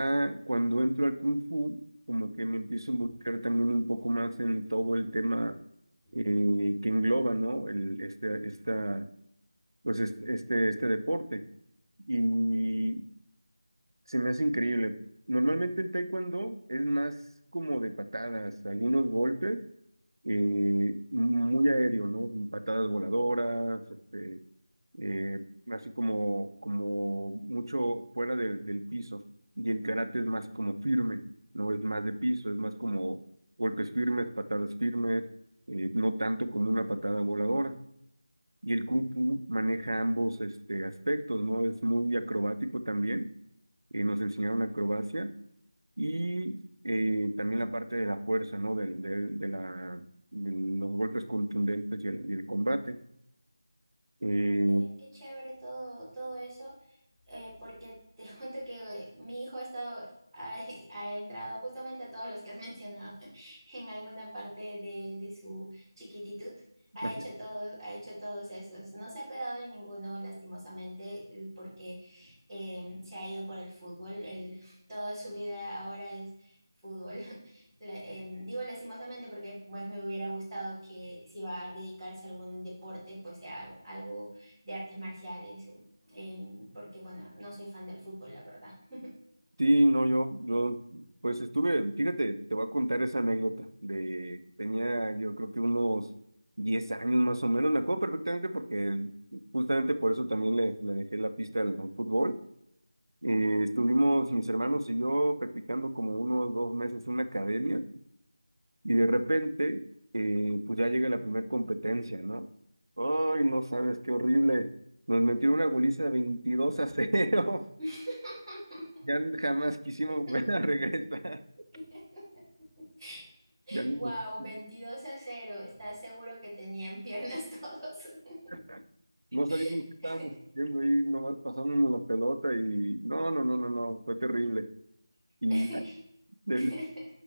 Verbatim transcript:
Ah, cuando entro al Kung Fu, como que me empiezo a involucrar también un poco más en todo el tema eh, que engloba, ¿no? El, este, esta, pues este, este, este deporte. Y se me hace increíble. Normalmente el taekwondo es más como de patadas, algunos golpes, eh, muy aéreo, ¿no? Patadas voladoras, este, eh, así como, como mucho fuera de- del piso. Y el karate es más como firme, no es más de piso, es más como golpes firmes, patadas firmes, eh, no tanto como una patada voladora. Y el Kung Fu maneja ambos este, aspectos, ¿no? Es muy acrobático también. Eh, nos enseñaron acrobacia y eh, también la parte de la fuerza, ¿no? De, de- de la, de los golpes contundentes y el, y el combate. Eh, Qué, qué chévere todo, todo eso, eh, porque te cuento que mi hijo ha estado, ha, ha entrado justamente a todos los que has mencionado en alguna parte de, de su chiquititud. Ha hecho todo, ha hecho todos esos. No se ha quedado en ninguno, lastimosamente, porque eh, se ha ido por el fútbol. Él, toda su vida ahora es fútbol. La- em, digo lastimosamente porque pues me hubiera gustado que si va a dedicarse a algún deporte, pues sea algo de artes marciales, em, porque bueno, no soy fan del fútbol, la verdad. Sí, no, yo, yo, pues estuve, fíjate, te voy a contar esa anécdota de, tenía yo creo que unos diez años más o menos, me acuerdo perfectamente porque justamente por eso también le, le dejé la pista al, al fútbol. Eh, estuvimos, mis hermanos y yo, practicando como unos dos meses en una academia y de repente, eh, pues ya llega la primera competencia, ¿no? Ay, no sabes, qué horrible. Nos metieron una goliza de veintidós a cero. Ya jamás quisimos volver a regresar. Ya no- Wow, veintidós a cero. ¿Estás seguro que tenían piernas todos? No sabíamos qué estábamos haciendo ahí, nomás pasándonos la pelota y no, no, no, no, no, fue terrible. Y ya, del-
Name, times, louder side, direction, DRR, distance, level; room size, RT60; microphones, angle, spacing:
voice 1, 0.0-1.8 2.1-5.6 6.1-9.1 9.8-11.4 12.0-13.1 14.1-15.0 15.3-17.2 17.5-19.6 20.2-23.8 24.1-24.4 25.0-29.2 29.6-31.2 31.5-33.2 33.6-35.3 35.7-37.8 38.6-43.3 43.9-45.4 46.0-53.0 54.2-54.8 67.0-67.1 89.6-96.1 96.6-102.4 103.2-107.9 108.8-109.8 110.1-112.5 113.0-114.7 115.1-117.7 119.0-121.4 123.7-124.1 128.5-128.8 129.3-130.3 130.6-134.7 135.4-135.8 136.5-136.7, right 1 dB, 70° right, 11 dB, 0.6 m, -29 dB
voice 2, 55.2-56.7 57.3-60.1 60.3-66.5 66.9-76.5 76.8-89.1 117.8-119.1 120.3-120.4 121.7-122.4 122.8-123.3 123.7-128.6 129.5-130.3 135.5-136.0 136.5-136.9, right 1 dB, 10° right, -14 dB, 3.2 m, -41 dB
8.0 x 6.1 x 3.2 m, 0.76 s
figure-of-eight pair, 165°, 2 cm